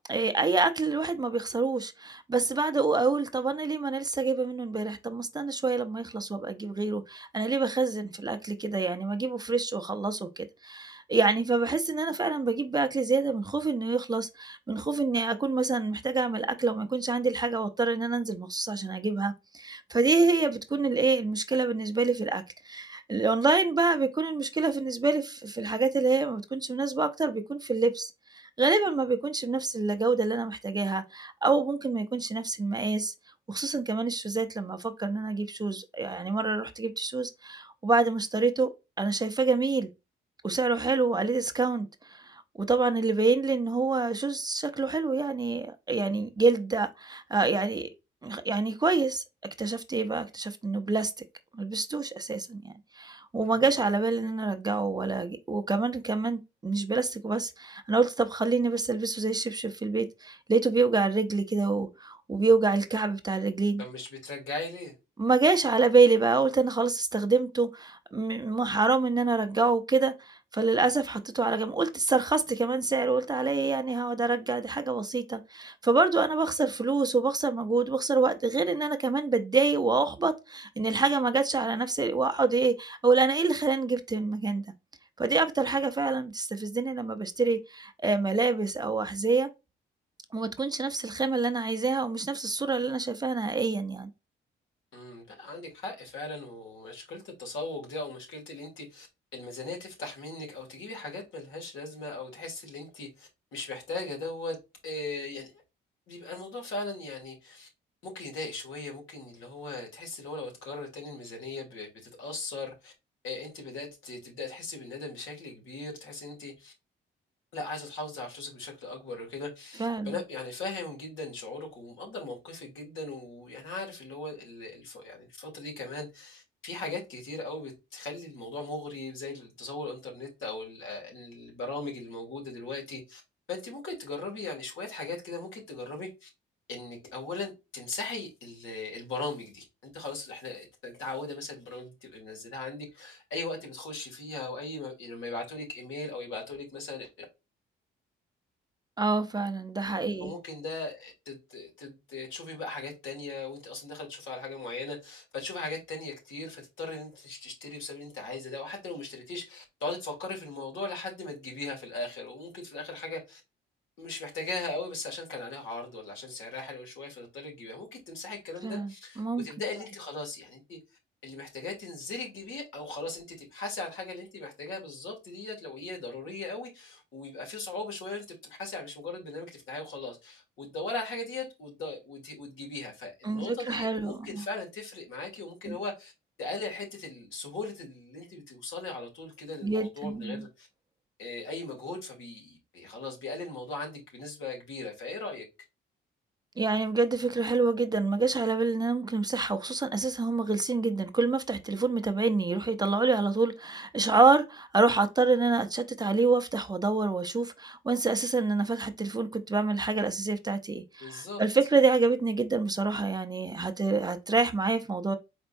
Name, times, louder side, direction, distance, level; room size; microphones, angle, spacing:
voice 1, 0.1-33.1 33.5-38.7 39.0-39.9 40.4-47.9 48.2-49.2 49.6-51.1 51.5-63.8 65.2-84.6 85.2-89.5 90.3-94.1 119.8-120.1 149.0-150.3 168.6-168.9 169.2-169.4 183.2-184.4 185.7-185.8 189.6-190.4 196.6-215.2, right 3 dB, 20° right, 0.5 m, -27 dB
voice 2, 53.4-53.7 63.8-64.9 94.9-99.1 99.3-104.6 104.8-105.6 106.1-107.7 108.0-112.9 113.2-116.7 117.5-133.2 133.5-136.3 136.7-147.1 150.2-163.4 164.0-170.8 171.2-186.1 186.4-190.7 191.2-195.5 211.0-211.4, left 3 dB, 80° left, 2.3 m, -38 dB
4.4 x 4.2 x 2.6 m
cardioid pair, 90°, 20 cm